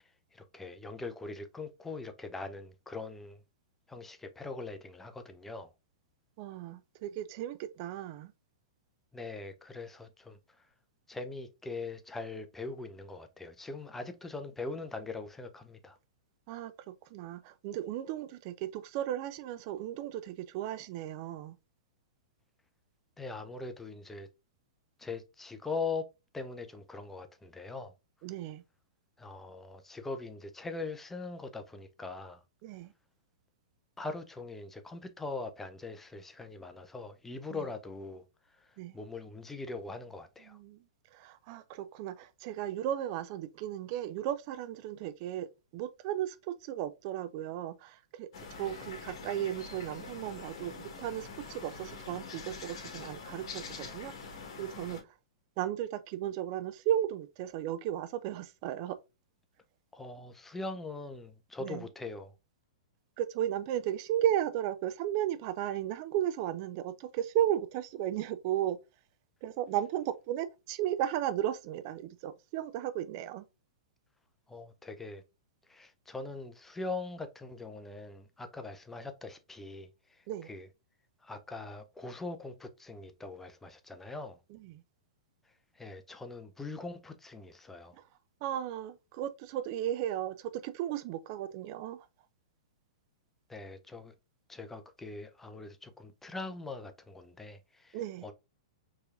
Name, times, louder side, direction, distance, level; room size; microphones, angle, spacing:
voice 1, 0.3-3.4 3.9-5.7 9.1-10.7 11.1-16.0 23.2-24.3 25.0-26.1 26.3-27.9 29.2-32.4 34.0-38.2 38.6-40.6 59.9-62.3 74.5-75.2 75.7-80.7 81.2-84.4 85.8-88.0 93.5-94.1 94.5-98.3, left 3 dB, 10° left, 0.5 m, -42 dB
voice 2, 6.4-8.3 16.5-16.7 17.1-21.6 28.2-28.6 32.6-32.9 37.5-37.6 38.8-39.0 40.5-40.8 41.1-45.5 45.7-54.1 54.6-55.0 55.6-59.0 61.6-61.8 63.2-68.8 69.4-73.4 80.3-80.5 88.4-92.0 97.9-98.2, right 11 dB, 45° right, 0.3 m, -35 dB
sound 1, 48.3-55.0, left 4 dB, 55° left, 1.2 m, -45 dB
4.4 x 3.3 x 2.5 m
figure-of-eight pair, 110°, 3 cm